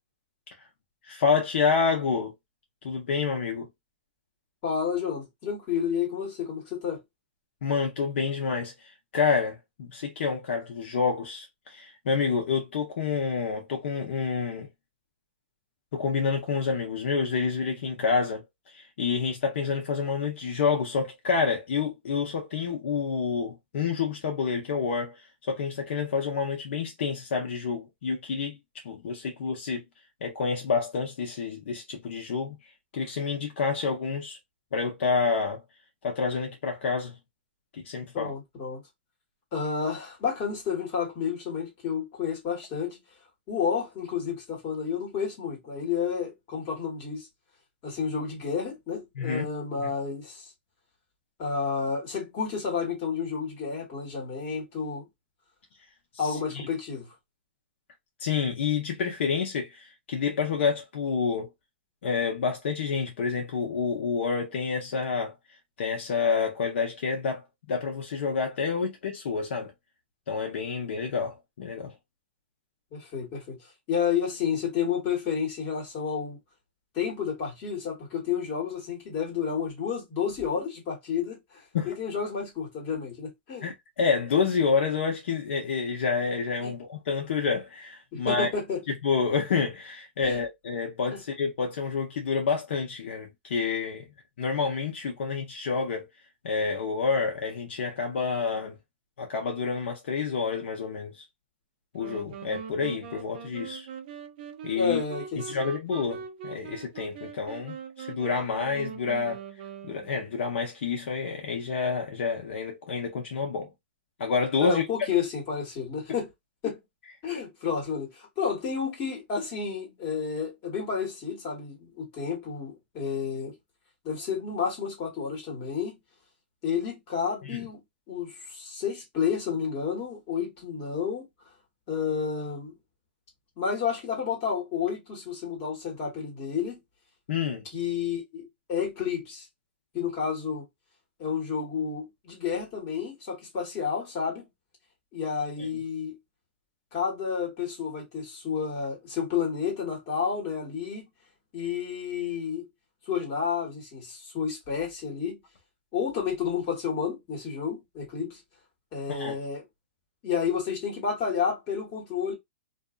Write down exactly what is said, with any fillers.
Fala, Thiago. Tudo bem, meu amigo? Fala, João. Tranquilo. E aí com você? Como que você tá? Mano, tô bem demais. Cara, você que é um cara dos jogos, meu amigo, eu tô com, tô com um, tô combinando com uns amigos meus, eles virem aqui em casa e a gente tá pensando em fazer uma noite de jogos, só que, cara, eu, eu só tenho o, um jogo de tabuleiro, que é o War, só que a gente tá querendo fazer uma noite bem extensa, sabe, de jogo. E eu queria, tipo, eu sei que você é, conhece bastante desse, desse tipo de jogo, queria que você me indicasse alguns para eu tá, tá trazendo aqui para casa. O que que você me fala? Pronto, pronto. Ah, bacana você ter vindo falar comigo também, que eu conheço bastante. O War, inclusive, que você tá falando aí, eu não conheço muito, né? Ele é, como o próprio nome diz, assim, um jogo de guerra, né? Uhum. Ah, mas... ah, você curte essa vibe, então, de um jogo de guerra, planejamento, algo mais Sim, competitivo? sim, e de preferência que dê para jogar, tipo, é, bastante gente. Por exemplo, o, o War tem essa, tem essa qualidade que é dá, dá para você jogar até oito pessoas, sabe? Então é bem, bem legal, bem legal. Perfeito, perfeito. E aí, assim, você tem alguma preferência em relação ao tempo da partida, sabe? Porque eu tenho jogos, assim, que devem durar umas duas, doze horas de partida, e tem jogos mais curtos, obviamente, né? É, doze horas eu acho que é, é, já é, já é um bom tanto já. Mas, tipo, é, é, pode ser, pode ser um jogo que dura bastante, cara. Que normalmente quando a gente joga é, o War, a gente acaba, acaba durando umas três horas mais ou menos o jogo. É por aí, por volta disso. E É, que a gente joga de boa é, esse tempo. Então, se durar mais, durar, durar, é, durar mais que isso, aí, aí já, já ainda, ainda continua bom. Agora é um doze. pouquinho, assim, parecido, né? Próximo ali. Pronto, tem um que, assim, é, é bem parecido, sabe? O tempo é, deve ser no máximo umas quatro horas também. Ele cabe Hum, os seis players, se eu não me engano, oito não. Ahn, mas eu acho que dá pra botar oito se você mudar o setup ali dele, hum, que é Eclipse, que no caso é um jogo de guerra também, só que espacial, sabe? E sim. aí cada pessoa vai ter sua, seu planeta natal, né, ali, e suas naves, assim, sua espécie ali. Ou também todo mundo pode ser humano nesse jogo, Eclipse. É, e aí vocês têm que batalhar pelo controle.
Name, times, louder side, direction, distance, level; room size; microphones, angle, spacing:
voice 1, 1.0-2.3 2.8-3.7 7.6-14.7 15.9-28.6 28.8-29.8 30.2-32.6 32.9-34.4 34.7-35.6 36.0-37.2 37.7-38.4 49.2-49.5 49.8-49.9 56.1-56.7 58.2-61.5 62.0-65.3 65.8-69.7 70.3-71.9 81.7-81.9 83.6-88.5 88.9-94.1 94.4-96.0 96.4-98.8 99.2-101.2 101.9-103.9 104.6-105.0 105.5-109.4 109.8-113.7 114.2-114.8 127.4-127.7 137.3-137.6 145.6-145.7 159.1-159.4, left 5 dB, 65° left, 0.8 m, -28 dB
voice 2, 4.6-7.0 38.1-38.8 39.5-43.0 43.5-47.3 47.8-50.4 51.4-55.1 56.2-57.1 72.9-73.6 73.9-76.4 76.9-83.7 86.6-86.7 88.1-88.8 90.2-90.4 91.1-91.2 104.7-105.6 114.6-116.3 116.6-116.8 117.2-123.5 124.0-125.9 126.6-127.8 128.1-131.3 131.9-132.7 133.6-136.8 137.7-139.5 139.9-140.6 141.2-144.4 145.1-146.2 146.9-151.0 151.5-152.7 153.1-155.4 155.9-158.4 158.9-159.6 160.2-162.3, left 6 dB, 30° left, 1.5 m, -30 dB
sound 1, 101.9-110.4, right 7 dB, 45° right, 0.6 m, -42 dB
2.6 x 2.3 x 2.4 m
hypercardioid pair, 155°, 7 cm